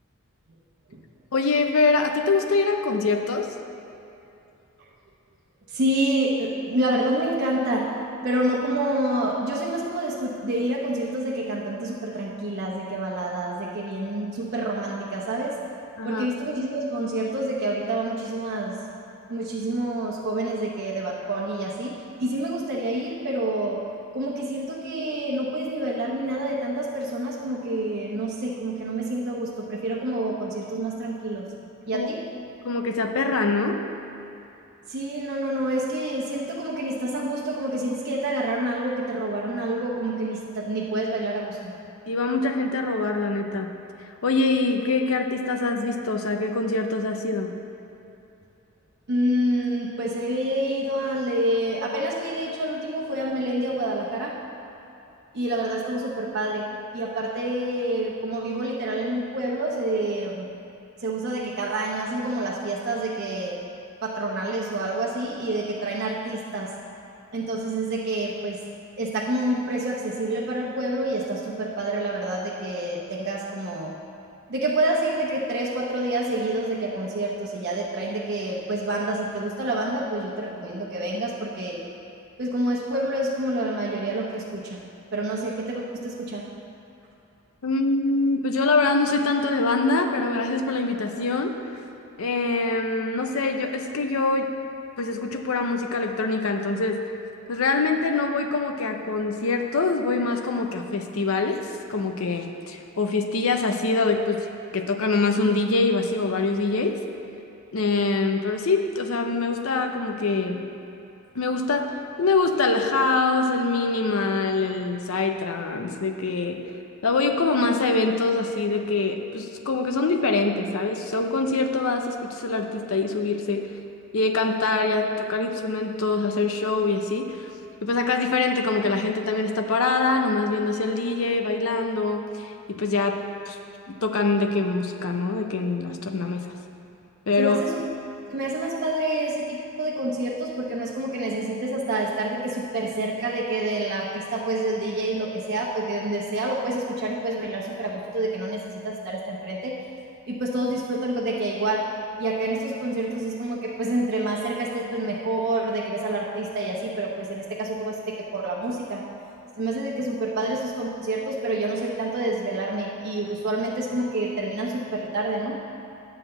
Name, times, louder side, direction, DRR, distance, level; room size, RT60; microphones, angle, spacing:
voice 1, 1.3-3.5 16.0-16.3 31.9-32.1 32.6-33.8 42.1-43.7 44.2-47.5 87.6-91.5 92.2-94.5 95.0-97.0 97.5-101.6 101.9-104.4 104.7-107.0 107.7-110.7 111.3-116.6 117.0-123.7 124.1-127.5 127.8-133.2 133.5-133.6 133.9-136.4 137.3-137.6, left 3 dB, 75° left, 5 dB, 0.6 m, -24 dB
voice 2, 5.7-7.9 8.2-15.5 16.0-18.8 19.3-23.8 24.1-31.5 31.9-32.2 34.9-41.6 49.1-54.3 55.3-56.6 56.9-60.5 61.0-63.6 64.0-66.7 67.3-68.6 69.0-73.9 74.5-81.8 82.4-84.8 85.1-86.4 137.4-137.9 138.3-149.7 150.3-151.8 152.2-159.0 159.6-165.6, right 1 dB, 50° right, -5 dB, 0.9 m, -27 dB
9.9 x 4.5 x 7.7 m, 2.8 s
head